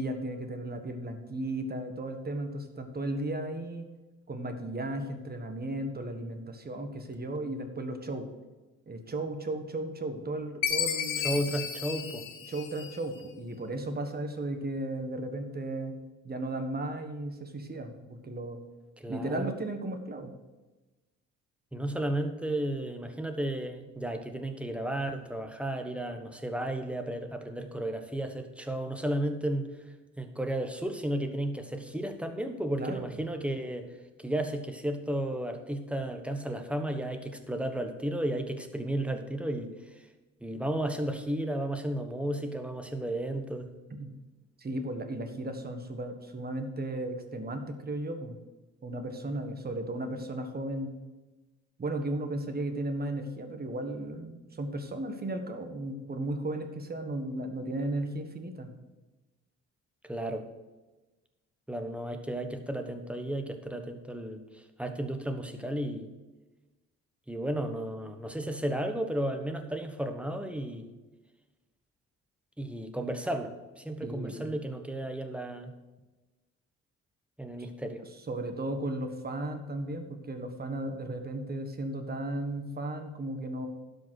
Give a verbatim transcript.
ella tiene que tener la piel blanquita, y todo el tema, entonces están todo el día ahí con maquillaje, entrenamiento, la alimentación, qué sé yo, y después los shows. Eh, show, show, show, show, todo el, todo el... Show tras show, po. Show tras show, po. Y por eso pasa eso de que de repente ya no dan más y se suicidan, porque lo, claro. literal los tienen como esclavos. Y no solamente, imagínate, ya que tienen que grabar, trabajar, ir a, no sé, baile, aprender, aprender coreografía, hacer show, no solamente en, en Corea del Sur, sino que tienen que hacer giras también, pues, porque claro. me imagino que, que ya si es que cierto artista alcanza la fama, ya hay que explotarlo al tiro y hay que exprimirlo al tiro y, y vamos haciendo giras, vamos haciendo música, vamos haciendo eventos. Sí, pues la, y las giras son super, sumamente extenuantes, creo yo, pues, una persona, sobre todo una persona joven. Bueno, que uno pensaría que tienen más energía, pero igual son personas al fin y al cabo. Por muy jóvenes que sean, no, no tienen energía infinita. Claro, claro, no, hay que, hay que estar atento ahí, hay que estar atento al, a esta industria musical y, y bueno, no, no sé si hacer algo, pero al menos estar informado y, y conversarlo. Siempre y, conversarlo y que no quede ahí en la... en el misterio. Sobre todo con los fans también, porque los fans de repente siendo tan fan como que no,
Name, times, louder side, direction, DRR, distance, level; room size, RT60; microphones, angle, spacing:
voice 1, 0.0-3.9 4.3-8.3 8.9-11.5 12.0-12.1 12.5-15.9 16.2-18.6 19.1-20.3 32.8-33.1 43.9-44.1 44.6-48.4 48.8-50.9 51.8-58.8 74.0-74.6 77.6-77.7 78.3-83.7, right 1 dB, 30° right, 6 dB, 1.5 m, -35 dB
Chime, 10.6-13.2, left 8 dB, 90° left, 1.2 m, -33 dB
voice 2, 11.2-12.2 19.0-19.5 21.7-29.7 30.2-33.9 34.2-39.7 40.4-43.7 60.1-60.5 61.7-66.1 67.3-70.9 72.6-75.7 77.4-78.0, right 1 dB, 5° right, 6 dB, 1.2 m, -33 dB
12.0 x 5.3 x 6.4 m, 1.2 s
cardioid pair, 90°, 30 cm